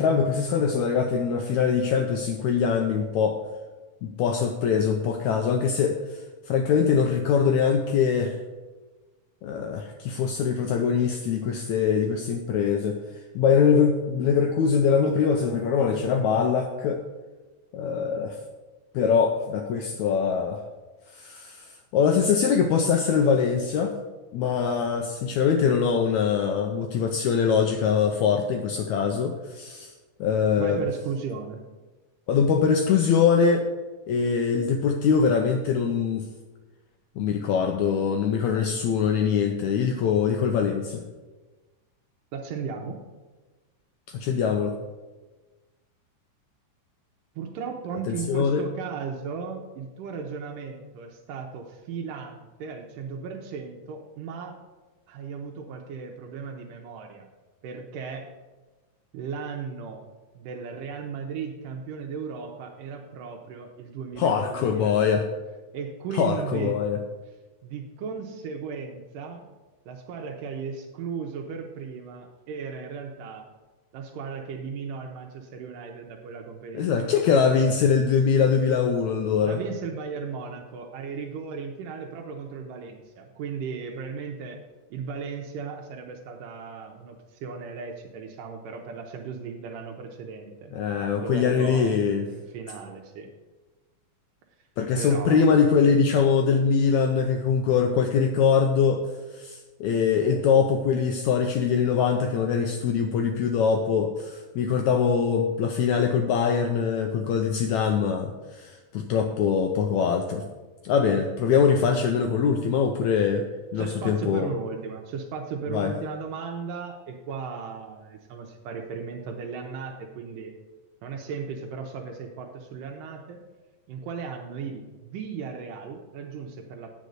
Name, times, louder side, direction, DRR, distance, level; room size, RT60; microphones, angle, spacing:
voice 1, 0.0-3.4 4.0-6.2 6.5-8.4 9.4-13.0 13.4-17.0 17.7-18.4 18.9-20.6 21.1-23.9 24.3-29.9 30.2-30.8 32.3-33.6 34.1-36.3 37.2-41.1 44.1-44.8 48.1-48.6 64.2-65.3 66.1-67.0 76.7-79.6 90.7-92.2 94.8-99.0 99.3-110.4 110.8-113.4 113.7-114.5 115.7-115.9, left 6 dB, 80° left, 4 dB, 1.7 m, -23 dB
voice 2, 30.6-31.6 42.3-43.0 47.4-54.6 55.1-57.3 57.6-58.3 59.1-60.0 60.4-65.3 65.7-66.8 67.6-69.5 69.9-73.4 73.9-77.6 79.4-84.6 84.9-90.7 91.2-92.0 92.3-93.3 94.9-95.5 100.2-100.4 113.8-120.6 121.0-123.4 123.9-126.9, right 5 dB, 80° right, 2 dB, 2.3 m, -36 dB
8.4 x 5.3 x 7.7 m, 1.2 s
omnidirectional pair, 3.9 m